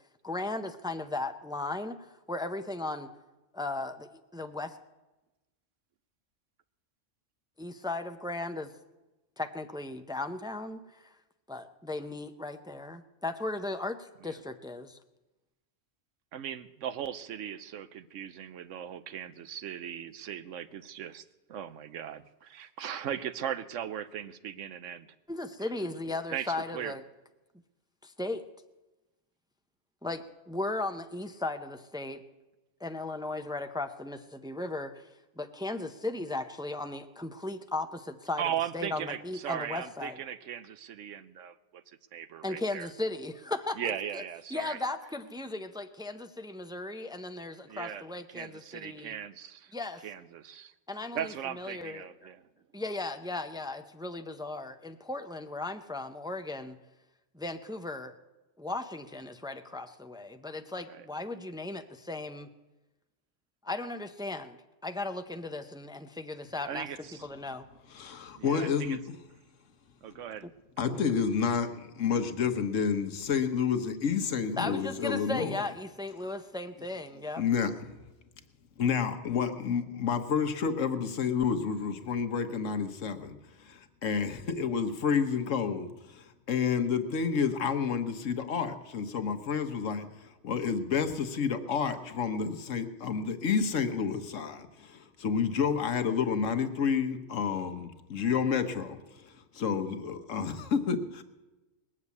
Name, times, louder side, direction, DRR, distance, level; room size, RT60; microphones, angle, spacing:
voice 1, 0.2-3.1 3.5-4.8 7.6-8.7 9.4-11.1 11.5-15.0 25.3-27.0 28.0-28.5 30.0-32.2 32.8-35.1 35.4-38.4 38.7-40.2 42.4-44.2 44.5-49.1 49.7-50.0 50.9-52.3 52.7-56.8 57.3-58.2 58.6-62.5 63.6-64.6 64.8-66.9 67.2-67.7 70.4-70.5 74.6-77.4, left 2 dB, 5° right, 8 dB, 0.4 m, -36 dB
voice 2, 16.3-21.2 21.5-25.1 26.3-26.9 38.4-42.9 43.8-44.8 47.7-49.7 50.0-50.7 51.1-52.4 60.9-61.0 66.7-67.2 68.4-69.0 70.0-70.5, right 9 dB, 80° right, 12 dB, 1.1 m, -38 dB
voice 3, 67.9-69.1 70.8-75.5 77.4-77.8 78.8-101.2, left 6 dB, 85° left, 8 dB, 1.4 m, -30 dB
20.0 x 7.4 x 8.3 m, 1.1 s
omnidirectional pair, 1.3 m